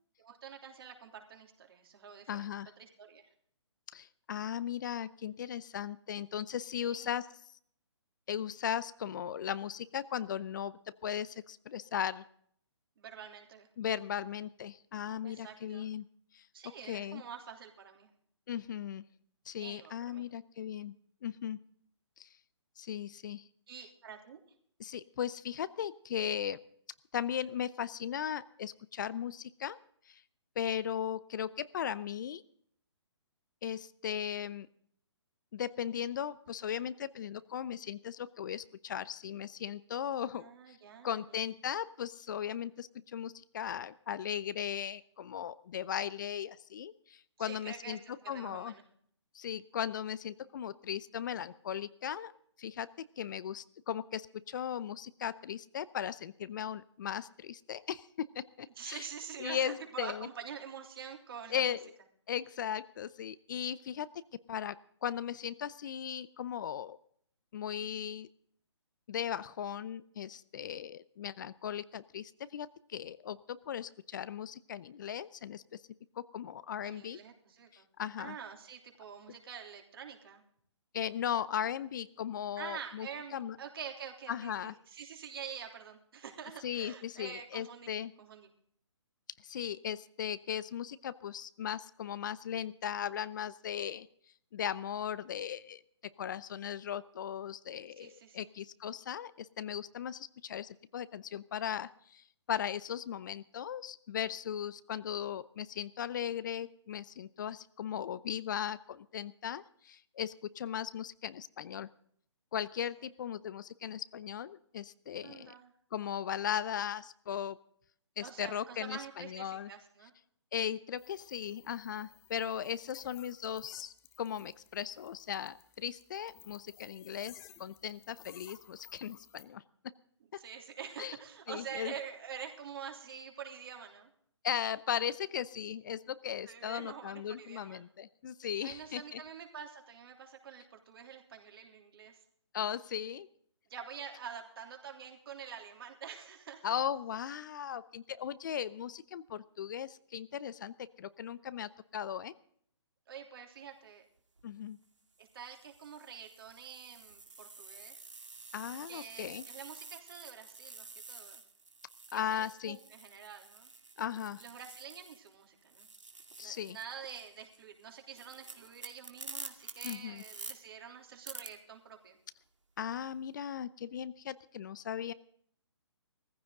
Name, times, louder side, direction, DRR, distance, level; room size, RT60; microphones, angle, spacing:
voice 1, 0.2-2.5 2.8-3.3 6.8-7.1 13.0-13.7 15.2-15.9 16.5-18.1 19.6-20.3 23.7-24.4 40.4-41.2 47.4-48.9 58.8-61.8 76.8-77.9 78.2-80.4 82.6-87.9 88.2-88.5 98.0-98.5 115.2-115.7 118.2-120.1 130.4-134.1 136.5-137.8 138.6-142.2 143.7-146.7 153.1-154.0 155.2-158.1 158.9-161.4 162.1-163.7 164.4-165.9 166.4-172.2, right 7 dB, 50° right, 3 dB, 3.2 m, -47 dB
voice 2, 2.3-2.7 3.9-7.3 8.3-10.7 11.0-12.2 13.8-16.1 16.3-16.5 16.8-17.2 18.5-19.0 19.5-20.9 21.2-21.6 22.2-22.3 22.8-23.5 24.8-26.6 27.1-29.8 30.1-30.2 30.6-32.4 33.6-34.7 35.5-40.8 41.0-48.0 48.3-48.7 49.3-52.3 52.6-52.9 53.2-59.1 59.4-60.3 61.5-61.8 62.3-64.2 64.5-64.8 65.0-67.0 67.5-68.3 69.1-75.8 76.2-77.2 77.7-78.4 80.9-83.6 84.3-84.7 86.6-88.1 89.4-94.1 94.5-95.8 96.2-111.9 112.5-115.5 115.9-117.6 118.2-119.7 120.5-129.6 130.3-130.4 131.0-131.1 131.5-131.9 134.4-139.2 142.5-143.3 146.6-152.3 154.4-154.8 158.5-159.4 162.1-162.8 164.0-164.4 166.4-166.8 169.8-170.2 172.8-175.1, left 9 dB, 40° left, 17 dB, 0.6 m, -37 dB
sound 1, 121.0-129.4, left 12 dB, 15° left, 0.9 m, -56 dB
sound 2, 154.2-154.4 155.2-165.3 165.6-170.5 171.2-171.5, right 3 dB, 85° right, 2.2 m, -49 dB
18.5 x 15.0 x 3.8 m, 0.64 s
figure-of-eight pair, 140°, 15 cm